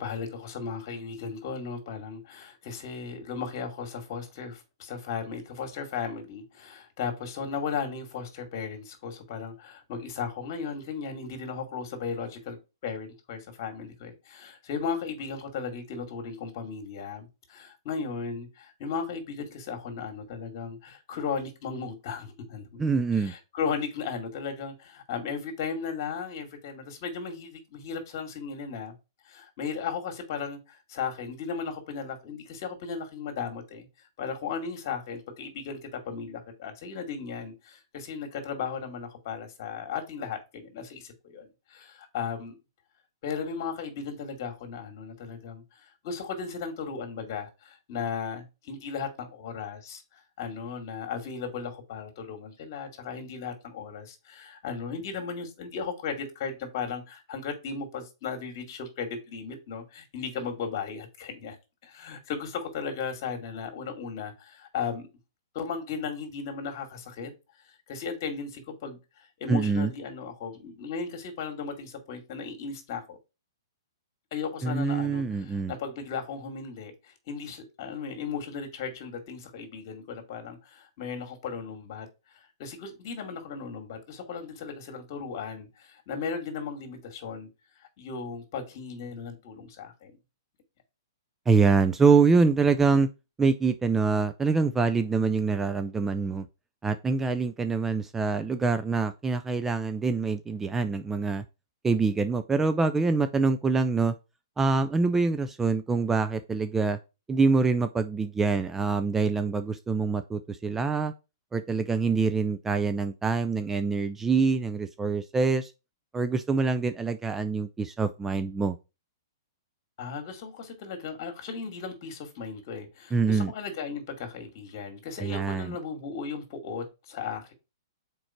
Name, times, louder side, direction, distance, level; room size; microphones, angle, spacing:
voice 1, 0.0-12.6 12.8-22.8 23.2-28.9 29.2-42.6 43.2-61.6 61.8-65.1 65.5-67.3 67.6-73.2 74.3-87.5 87.8-90.1 120.0-127.5, left 5 dB, 50° left, 2.4 m, -36 dB
voice 2, 22.8-23.3 69.5-69.9 74.6-75.7 91.5-93.1 93.4-96.5 96.8-101.4 101.8-104.1 104.6-107.0 107.3-111.1 111.5-115.7 116.1-118.8 123.1-123.5 125.2-125.7, right 4 dB, 10° right, 0.4 m, -25 dB
6.3 x 4.6 x 4.5 m
hypercardioid pair, 125°, 2 cm